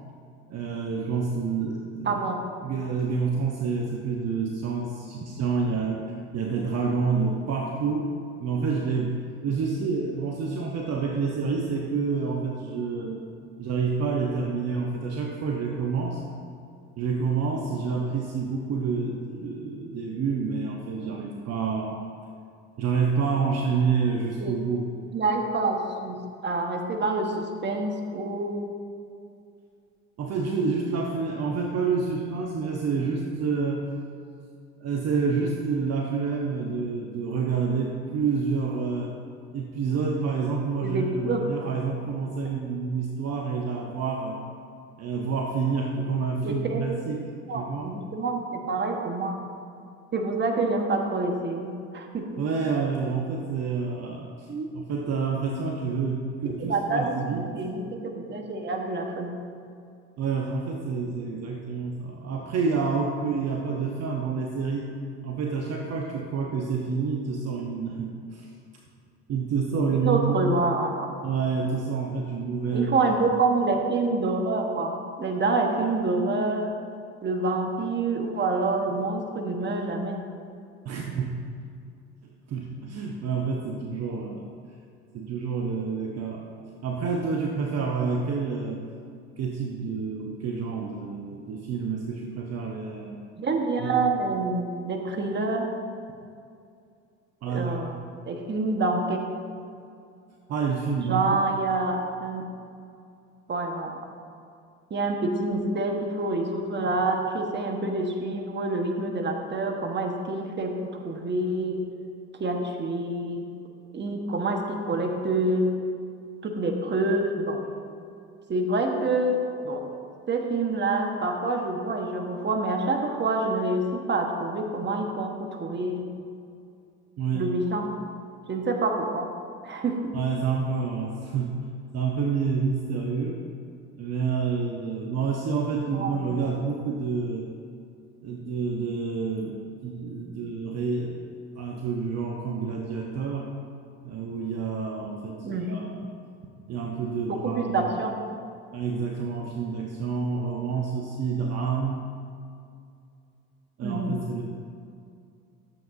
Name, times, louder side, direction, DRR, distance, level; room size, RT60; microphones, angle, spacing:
voice 1, 0.5-2.3 2.6-6.0 6.3-8.1 8.4-13.2 13.6-16.2 17.0-22.0 22.8-24.9 30.2-33.9 34.8-39.2 39.5-44.4 45.0-47.2 47.5-47.9 52.4-54.5 54.7-57.5 60.2-64.9 65.2-68.5 69.3-70.4 71.2-73.0 80.8-81.3 82.5-84.5 85.1-86.4 86.8-88.8 89.4-93.2 93.8-94.0 97.4-97.9 100.5-101.4 127.2-127.5 130.1-131.6 131.9-133.4 134.0-137.5 138.2-141.2 141.6-143.5 144.0-146.0 146.7-147.9 148.7-152.1 153.8-154.4, right 5 dB, 45° right, 1 dB, 0.9 m, -28 dB
voice 2, 2.0-2.5 24.4-24.5 25.1-28.7 40.8-41.7 46.4-47.0 47.5-49.4 50.1-52.4 54.5-54.7 56.4-59.4 70.0-71.1 72.7-76.7 77.2-80.2 93.4-95.7 97.5-98.0 98.3-99.2 101.1-102.4 103.5-104.0 104.9-111.9 112.4-113.5 113.9-115.8 116.4-117.6 118.5-119.4 119.6-119.8 120.3-126.1 127.3-127.9 128.5-129.3 129.6-130.2 135.9-136.3 145.4-146.0 147.2-148.2 153.8-154.2, right 2 dB, 30° right, 3 dB, 1.3 m, -27 dB
12.5 x 7.8 x 2.7 m, 2.4 s
hypercardioid pair, 80°, 35 cm